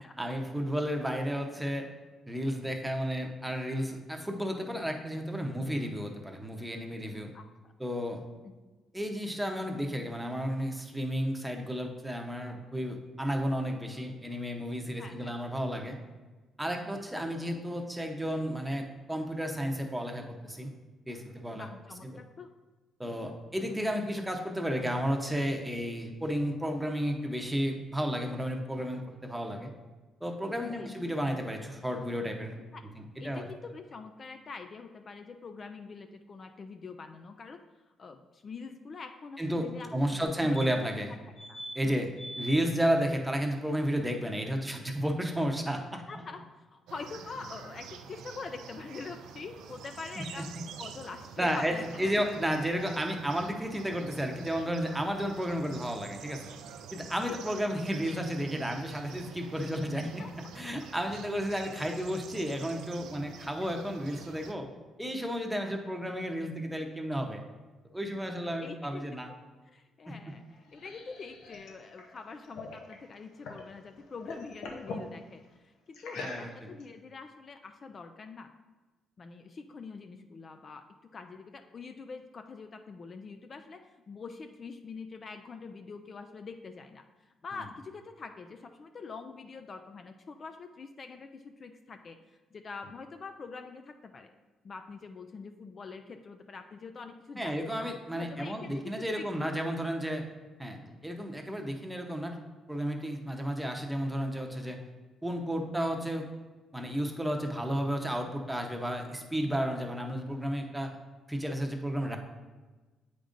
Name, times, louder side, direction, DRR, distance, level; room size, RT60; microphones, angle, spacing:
voice 1, 0.2-1.9 2.3-7.3 7.8-8.2 8.9-16.0 16.6-20.7 21.1-21.7 22.0-22.2 23.0-29.7 30.2-32.6 33.0-33.5 39.4-39.7 39.9-41.1 41.7-42.1 42.4-46.2 50.2-50.4 51.4-56.5 56.9-60.2 60.5-64.7 65.0-67.4 67.9-69.3 70.1-70.2 76.2-76.7 97.4-100.3 100.6-102.4 102.7-104.8 105.2-106.3 106.7-111.0 111.3-112.2, equal, 5° right, 3 dB, 0.8 m, -32 dB
voice 2, 7.3-7.7 15.0-15.3 16.8-17.0 21.5-22.5 30.6-30.9 32.7-32.8 33.2-37.6 38.0-40.6 41.1-41.2 41.5-41.6 41.9-42.1 45.9-46.4 46.7-50.5 50.8-52.4 57.2-57.4 60.0-60.9 61.8-61.9 65.6-65.7 68.5-69.3 69.7-78.5 79.2-80.8 81.1-87.0 87.4-94.3 94.6-97.6 98.1-99.3, left 4 dB, 45° left, 7 dB, 0.4 m, -45 dB
sound 1, 40.5-41.0 41.4-41.8 42.2-42.6 45.0-45.1 45.3-45.4, equal, 70° left, 1.7 m, -41 dB
sound 2, 46.9-64.5, right 7 dB, 90° right, 0.4 m, -48 dB
Drinking Soda, 70.3-73.7 74.0-75.1 75.9-76.8, left 3 dB, 85° left, 0.8 m, -43 dB
7.9 x 5.1 x 2.6 m, 1.2 s
cardioid pair, 90°, 0 cm